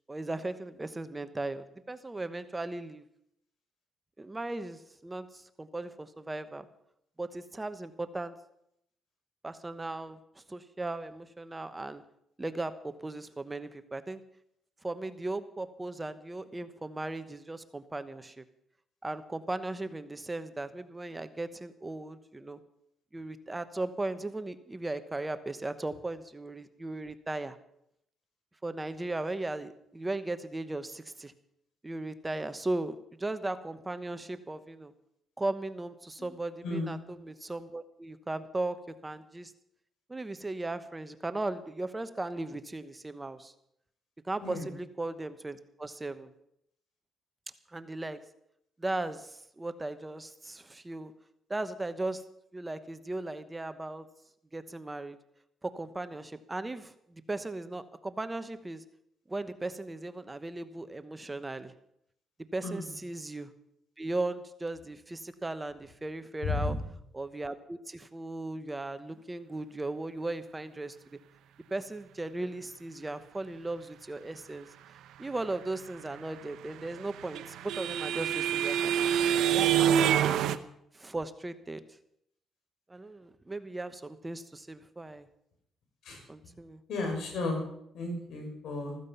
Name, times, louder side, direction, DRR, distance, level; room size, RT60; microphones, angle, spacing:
voice 1, 0.1-3.0 4.2-6.7 7.2-8.3 9.4-10.2 10.5-12.0 12.4-14.2 14.8-18.4 19.0-22.6 23.1-27.6 28.6-31.3 31.8-34.9 35.4-38.8 39.0-39.5 40.1-43.5 44.2-46.3 47.7-48.2 48.8-51.1 51.5-52.2 52.5-54.0 54.5-55.2 55.6-58.8 59.3-61.7 62.5-63.5 64.0-66.8 67.1-71.0 71.7-74.7 75.2-79.1 79.5-80.5 80.9-81.8 82.9-85.3 86.3-86.8, right 2 dB, 15° right, 11 dB, 1.0 m, -37 dB
voice 2, 36.6-36.9 44.4-44.7 62.6-62.8 66.4-66.7 86.0-86.2 86.9-87.6 87.9-89.0, left 2 dB, 75° left, 2 dB, 6.1 m, -33 dB
sound 1, 76.7-80.6, right 9 dB, 80° right, 0.8 m, -26 dB
15.0 x 14.5 x 5.5 m, 0.76 s
cardioid pair, 90°, 0 cm